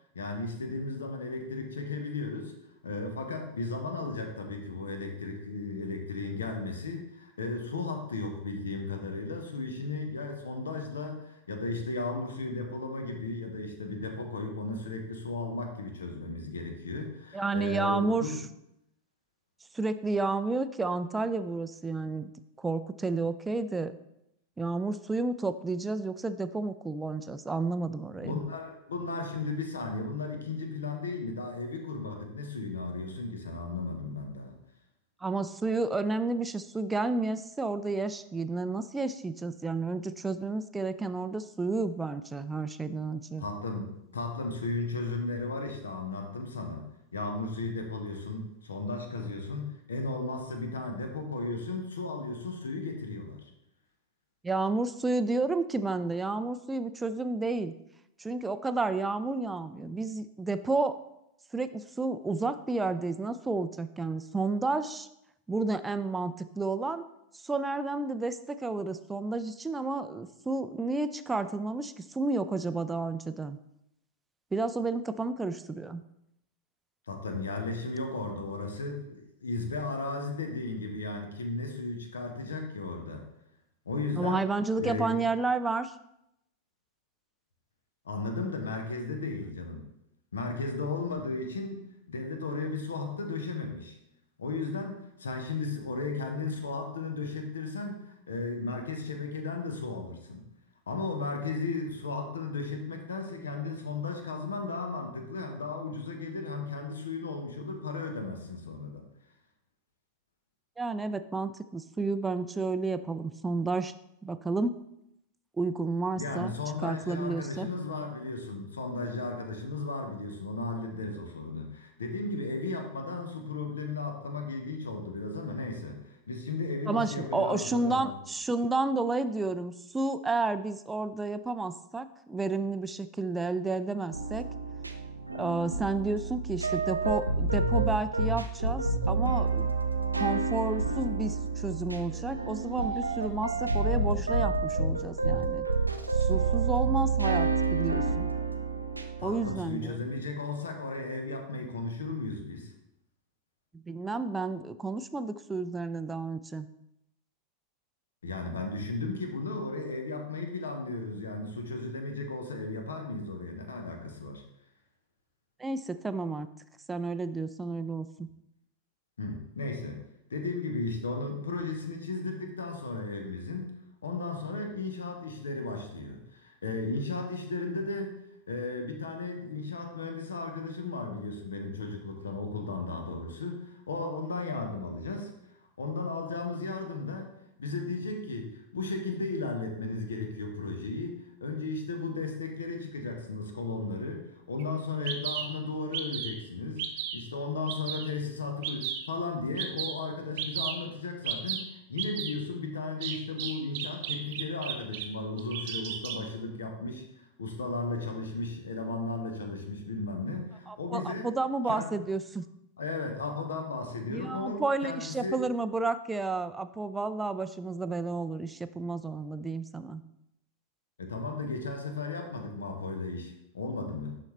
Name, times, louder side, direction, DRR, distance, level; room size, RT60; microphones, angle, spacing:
voice 1, 0.1-2.6 2.8-18.4 28.2-34.6 43.4-43.8 44.1-53.5 77.1-83.3 83.9-84.5 84.8-85.3 88.0-89.8 90.3-94.0 94.4-100.5 100.9-109.0 116.1-126.0 126.3-128.1 149.2-152.7 158.2-164.4 169.2-170.0 170.3-178.2 178.5-185.3 185.8-187.3 187.6-196.8 197.1-207.0 207.4-211.3 211.7-212.0 212.8-215.4 221.0-224.2, left 3 dB, 70° left, 6 dB, 1.0 m, -35 dB
voice 2, 17.3-18.3 19.7-22.3 22.6-23.9 24.6-28.4 35.2-43.4 54.4-57.7 58.2-61.0 61.5-65.1 65.5-67.0 67.4-73.6 74.5-76.0 84.2-85.9 110.8-113.9 114.2-114.8 115.6-116.6 116.8-117.7 126.9-134.5 135.4-139.7 140.1-145.7 146.2-148.3 149.2-150.0 153.7-156.7 165.6-166.5 166.9-168.3 210.7-212.4 214.1-220.0, right 3 dB, 10° right, 11 dB, 0.4 m, -31 dB
sound 1, 134.1-149.6, right 3 dB, 85° right, 0.5 m, -29 dB
sound 2, 142.0-145.1, left 4 dB, 20° left, 2.9 m, -52 dB
Bird vocalization bird call bird song, 194.6-194.7 195.1-195.5 195.9-196.4 196.8-197.2 197.7-198.1 198.6-199.1 199.6-199.9 200.4-200.8 201.2-201.6 202.0-202.3 203.0-205.1 205.4-206.2, right 10 dB, 50° right, 0.8 m, -33 dB
11.0 x 4.2 x 3.2 m, 0.83 s
figure-of-eight pair, 90°, 0 cm